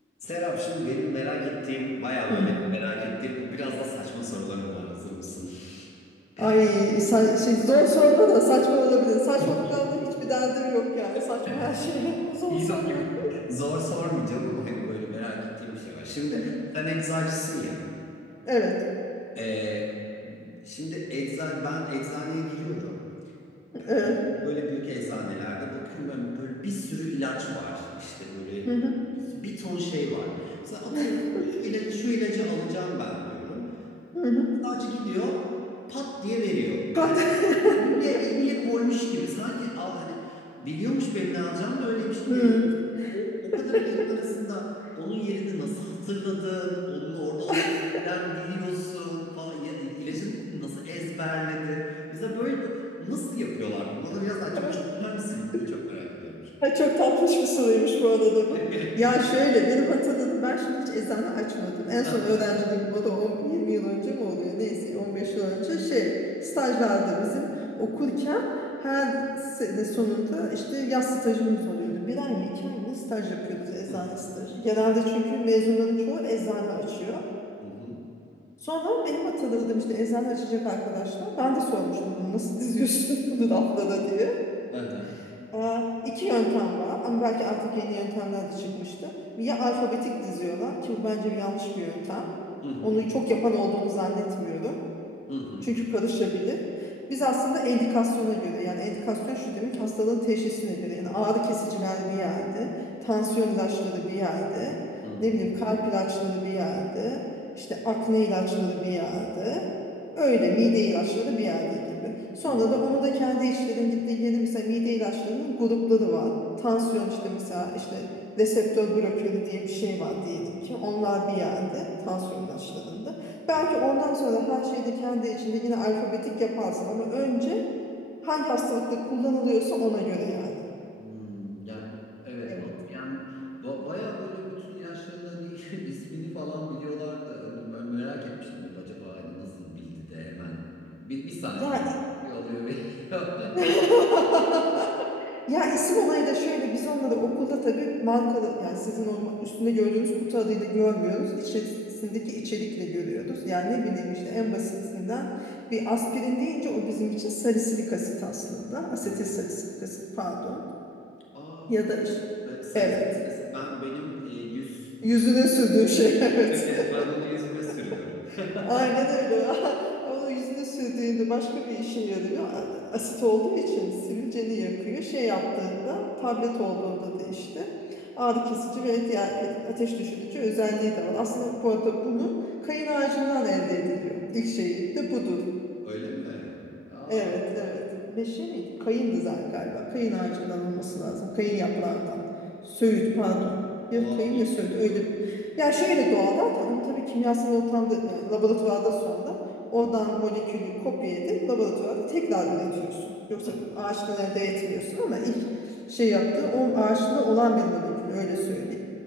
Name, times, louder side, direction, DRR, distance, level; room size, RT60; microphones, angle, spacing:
voice 1, 0.2-5.9 6.4-6.6 9.4-9.5 11.4-11.7 12.5-17.8 19.3-19.9 20.2-23.0 23.8-23.9 24.4-28.7 29.3-31.2 31.6-33.8 34.6-35.4 35.9-37.2 37.8-42.5 43.1-47.6 48.0-56.5 58.5-59.1 62.0-62.3 73.9-74.0 77.6-78.0 84.7-85.2 92.6-92.9 95.3-95.7 105.0-105.4 112.4-112.7 123.5-123.6 131.0-132.0 132.2-141.8 142.2-143.7 159.0-159.2 161.3-161.8 162.4-162.9 163.5-165.2 166.5-168.8 185.8-186.6 186.9-187.3 193.9-194.4 203.4-203.7, left 1 dB, 40° left, -3 dB, 1.2 m, -32 dB
voice 2, 6.4-13.3 16.3-16.5 18.5-18.8 23.7-24.3 28.6-29.0 30.9-31.1 31.3-31.5 34.1-34.6 36.9-37.8 38.1-38.2 42.3-43.1 43.5-43.8 47.5-48.0 50.1-50.2 54.5-54.8 55.5-55.7 56.6-58.6 59.0-66.1 66.4-69.3 69.6-77.2 78.6-84.4 85.5-92.3 92.8-94.8 95.7-104.8 105.2-107.2 107.6-109.7 110.1-118.1 118.4-127.6 128.2-130.7 132.5-132.7 141.6-141.9 143.5-151.7 152.0-160.6 161.7-162.2 162.7-163.0 165.0-167.1 168.6-182.4 182.6-185.4 187.1-192.2 192.6-193.6 193.9-199.4 199.7-205.4 205.9-208.8, left 1 dB, 15° left, -1 dB, 0.8 m, -26 dB
8.6 x 4.3 x 6.6 m, 2.6 s
head